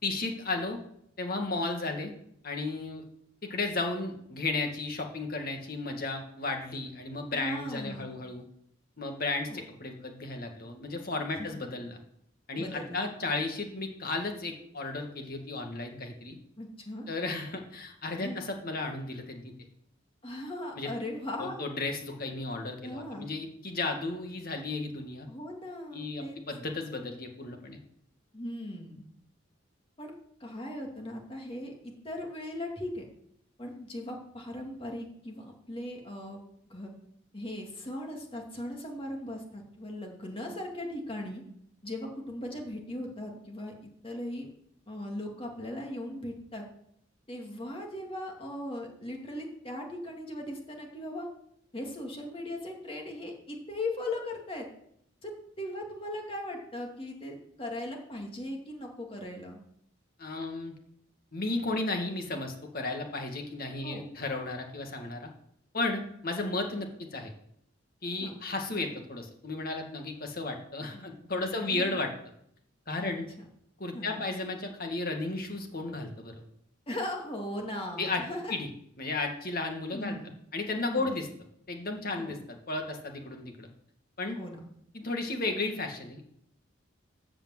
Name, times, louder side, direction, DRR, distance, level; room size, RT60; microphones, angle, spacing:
voice 1, 0.0-0.8 1.2-2.1 2.4-3.0 3.4-8.4 9.0-12.0 12.5-16.4 17.1-19.5 20.7-20.9 21.4-25.3 25.9-27.8 60.2-60.7 61.3-65.3 65.7-67.3 68.0-72.1 72.9-73.3 73.8-76.3 78.0-78.2 78.5-78.7 79.0-80.2 80.5-81.3 81.7-82.4 82.7-83.7 84.2-84.4 84.9-86.2, left 3 dB, 50° left, 3 dB, 1.9 m, -34 dB
voice 2, 7.3-8.2 9.5-9.6 11.4-11.6 12.6-13.0 16.6-17.1 18.2-18.4 20.2-21.6 22.8-23.3 25.3-26.4 28.3-29.0 30.0-30.1 30.4-33.1 33.6-36.4 36.7-36.9 37.3-41.4 41.8-43.7 44.0-44.5 44.9-46.6 47.3-51.3 51.7-54.7 55.2-55.3 55.6-59.6 61.6-61.8 63.8-64.0 68.2-68.3 70.9-72.0 73.0-73.1 73.9-74.2 76.9-78.5 79.9-80.3 80.9-81.1 82.2-82.3 84.3-84.6, left 1 dB, 30° left, 1 dB, 2.4 m, -38 dB
14.0 x 5.0 x 7.8 m, 0.72 s
head